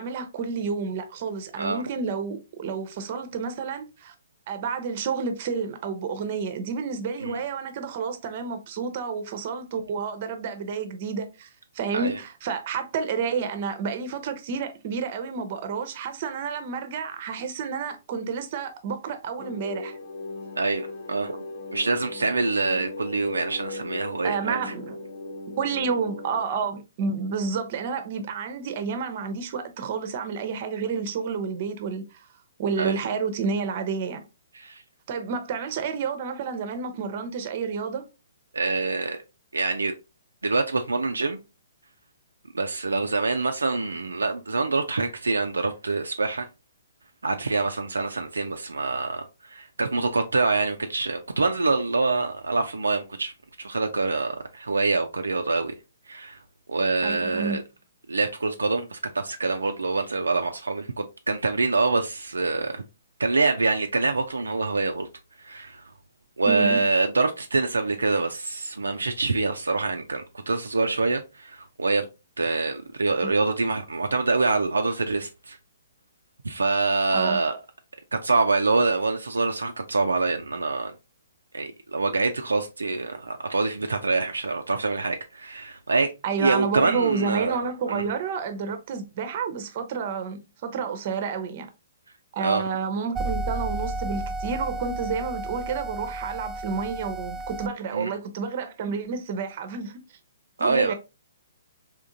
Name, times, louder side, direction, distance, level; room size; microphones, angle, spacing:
voice 1, 0.0-4.1 4.5-11.5 11.7-19.9 24.2-25.0 25.6-32.3 32.6-34.2 35.1-38.0 57.0-57.6 66.5-66.8 77.1-77.4 86.2-91.7 92.3-100.0 100.6-100.9, right 5 dB, 40° right, 0.7 m, -30 dB
sound 1, 19.4-26.4, left 2 dB, 40° left, 0.8 m, -37 dB
voice 2, 20.6-21.4 21.7-24.6 32.8-33.0 34.5-34.8 38.5-39.2 39.5-39.9 40.4-41.4 42.5-46.5 47.2-53.3 53.6-55.7 56.1-56.4 56.7-57.6 58.1-62.8 63.2-65.1 65.4-65.9 66.4-72.1 72.4-75.6 76.4-77.6 78.1-80.9 81.5-86.1 86.4-87.6 87.9-88.0 92.4-92.6 97.9-98.1 100.6-100.9, right 3 dB, 75° right, 0.4 m, -25 dB
sound 2, 93.1-97.7, right 2 dB, 10° right, 0.3 m, -32 dB
3.6 x 2.8 x 2.6 m
figure-of-eight pair, 125°, 0 cm